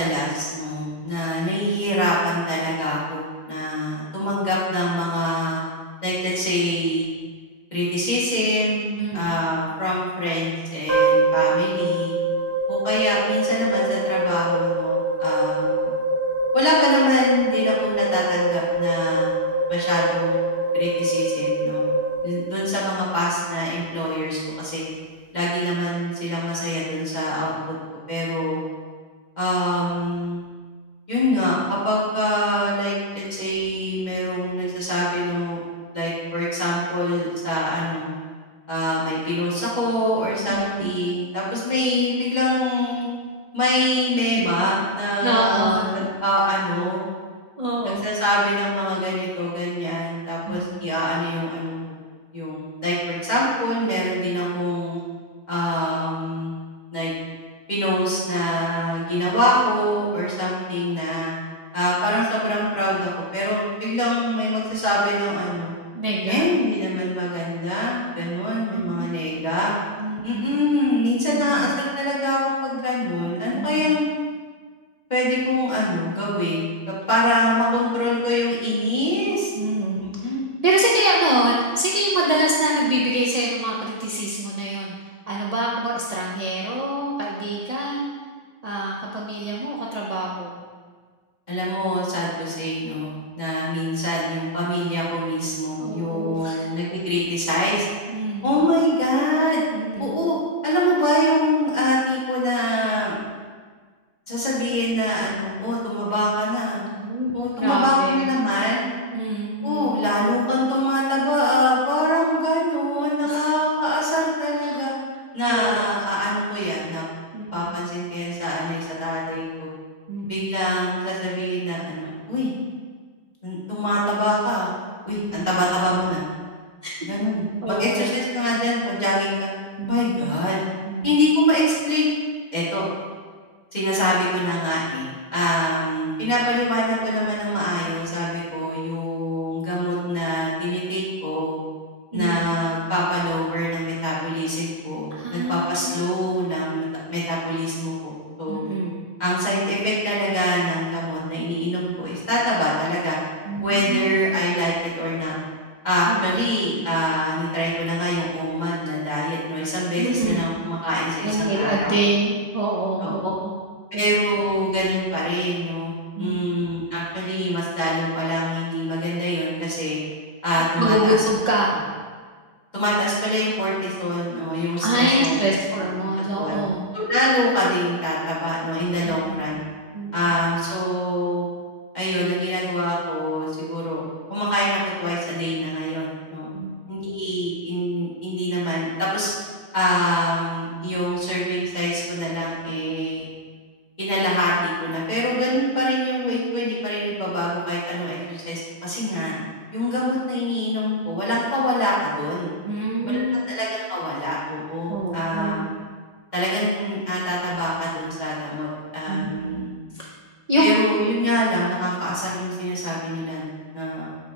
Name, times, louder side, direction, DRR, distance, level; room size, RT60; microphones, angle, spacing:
voice 1, 0.0-5.6 6.0-7.1 7.7-12.2 12.7-15.9 16.5-19.3 19.7-20.4 20.7-21.8 22.2-24.8 25.3-27.7 28.1-28.6 29.4-30.4 31.1-35.6 35.9-38.1 38.7-43.1 43.5-47.0 47.8-51.8 52.3-55.0 55.5-56.5 56.9-57.1 57.7-61.3 61.7-65.7 66.3-69.7 70.2-74.0 75.1-79.5 80.0-80.5 91.5-97.9 98.4-99.6 100.0-100.4 100.6-103.1 104.3-106.8 107.3-108.9 109.6-114.9 115.3-117.0 117.5-119.7 120.3-122.5 123.4-124.7 125.1-126.2 127.0-129.5 129.9-130.6 131.0-132.1 132.5-132.8 133.7-135.1 135.3-141.6 142.1-148.6 149.2-153.2 153.6-155.3 155.8-161.9 163.0-163.3 163.9-170.0 170.4-171.2 172.7-175.4 175.8-175.9 176.3-176.6 176.9-179.6 180.1-181.5 181.9-184.0 184.3-186.5 186.9-189.3 189.7-193.2 194.0-199.3 199.7-202.5 203.1-203.2 203.5-205.7 206.3-208.7 208.9-209.7 210.6-213.5 213.7-214.1, left 1 dB, 40° left, -8 dB, 2.0 m, -24 dB
voice 2, 9.0-9.3 40.5-40.9 45.2-46.0 47.6-48.1 50.5-50.9 65.9-66.5 68.6-69.2 70.0-70.5 71.4-71.7 73.5-73.9 79.5-80.3 80.6-84.9 85.3-88.1 88.6-90.6 95.8-96.6 98.1-98.6 99.7-100.2 107.0-108.3 109.1-110.0 113.2-113.5 114.6-114.8 115.5-115.9 117.3-117.7 120.1-120.3 125.2-125.5 126.8-127.0 127.6-128.1 129.8-130.3 130.8-131.1 142.1-142.4 145.1-145.9 148.5-149.0 153.5-154.2 156.1-156.4 160.0-160.5 161.2-163.5 163.9-164.1 166.2-166.5 170.8-171.7 174.8-176.8 179.0-179.4 179.9-180.1 186.5-186.8 202.6-203.5 204.9-205.7 209.1-209.7 209.9-210.1 210.5-210.7, right 1 dB, 40° right, -4 dB, 0.6 m, -25 dB
sound 1, 10.9-23.1, right 2 dB, 20° right, 1.5 m, -23 dB
7.5 x 4.0 x 3.5 m, 1.6 s
omnidirectional pair, 1.2 m